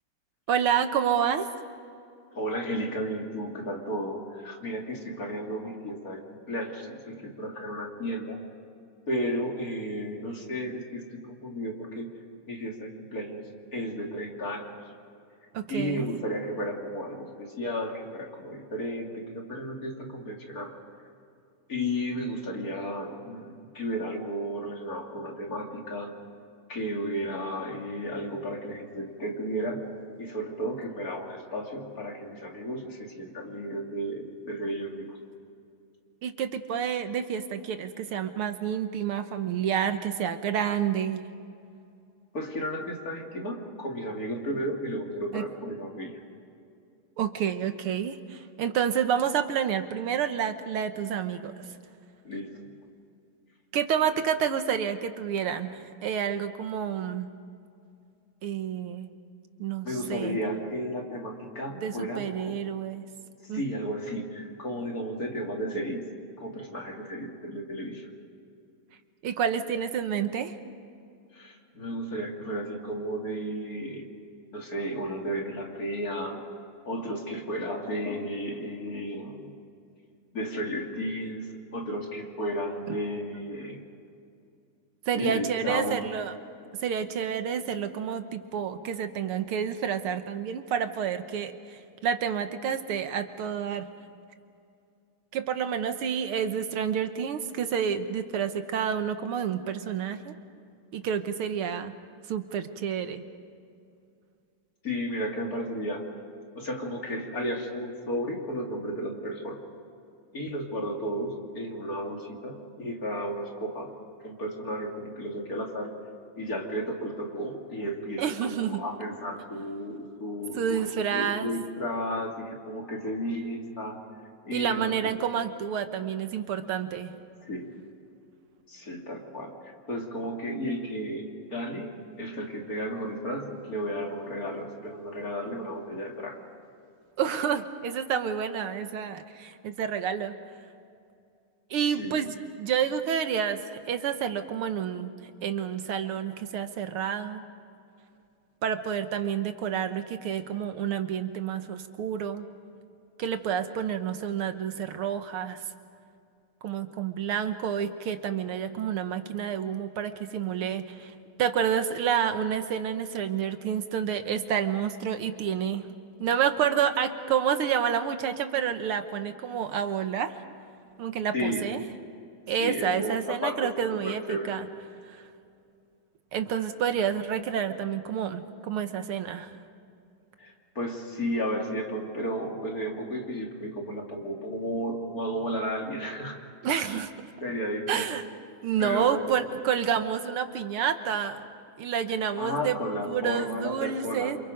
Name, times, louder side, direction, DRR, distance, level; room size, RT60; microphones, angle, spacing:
voice 1, 0.5-1.5 15.5-16.1 36.2-41.3 45.3-45.4 47.2-51.5 53.7-57.3 58.4-59.1 59.6-60.4 61.8-63.1 63.5-63.9 69.2-70.5 82.9-83.0 85.1-86.3 86.8-93.9 95.3-100.3 100.9-101.9 102.3-103.2 118.2-118.8 120.6-121.5 124.5-127.1 137.2-140.4 141.7-145.1 145.4-147.4 148.6-152.5 153.2-155.6 156.6-161.1 161.4-165.8 166.2-170.4 171.0-171.9 172.5-174.7 175.1-175.2 176.3-179.5 186.6-187.3 187.9-188.2 188.6-191.4 191.8-192.8 193.1-194.4, right 8 dB, 80° right, 8 dB, 2.0 m, -29 dB
voice 2, 2.3-8.4 9.1-12.1 12.4-13.4 13.7-14.7 15.7-20.7 21.7-26.1 26.7-29.8 30.2-35.2 42.3-46.2 52.2-52.5 59.8-62.6 63.5-66.0 66.4-68.1 71.3-74.1 74.5-76.4 76.8-79.5 80.3-83.8 85.1-86.0 104.8-106.0 106.5-109.6 110.3-113.9 114.2-115.9 116.4-124.0 124.4-125.1 127.4-127.7 128.7-129.5 129.9-136.4 141.8-142.1 171.3-171.7 172.6-174.5 180.4-186.4 186.8-187.0 187.4-188.0 188.8-189.4 192.4-194.4, equal, 40° left, 0 dB, 3.1 m, -33 dB
28.5 x 28.0 x 5.2 m, 2.5 s
omnidirectional pair, 2.4 m